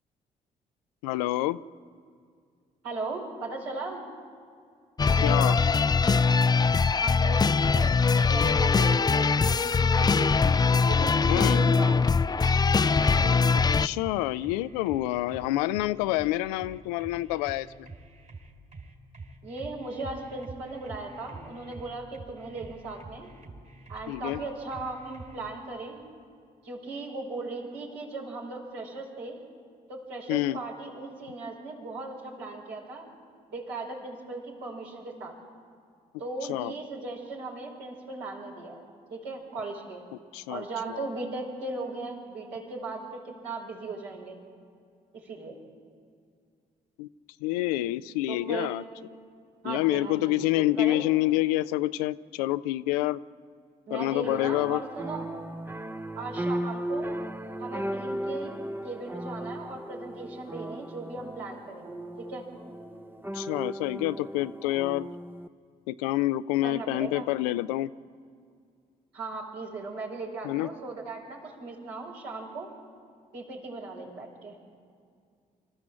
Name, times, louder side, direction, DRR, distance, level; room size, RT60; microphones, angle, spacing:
voice 1, 1.0-1.6 5.2-5.6 11.3-11.6 13.5-17.9 24.1-24.4 30.3-30.6 36.5-36.7 40.3-40.6 40.9-41.0 47.0-47.1 47.4-48.8 49.6-53.2 53.9-54.8 63.3-65.1 65.9-67.9 70.4-70.7, left 16 dB, 80° left, 17 dB, 0.4 m, -27 dB
voice 2, 2.8-4.0 5.1-5.6 7.0-7.5 7.7-8.0 8.3-10.5 10.9-12.0 13.0-13.6 19.4-23.3 23.9-26.0 26.6-29.4 29.9-33.1 33.5-35.3 36.2-38.8 39.1-40.0 40.5-44.4 45.1-45.6 48.3-48.7 49.6-51.0 53.9-55.2 56.1-57.2 57.6-58.5 58.8-62.4 66.6-67.3 69.1-72.7 73.3-74.5, right 3 dB, 75° right, -2 dB, 4.6 m, -37 dB
sound 1, 5.0-13.9, left 4 dB, 20° left, 0.4 m, -22 dB
sound 2, 11.9-25.4, right 3 dB, 40° right, 4.1 m, -47 dB
sound 3, 54.2-65.5, right 1 dB, 10° right, 0.7 m, -36 dB
25.0 x 14.0 x 7.5 m, 2.2 s
hypercardioid pair, 40°, 20 cm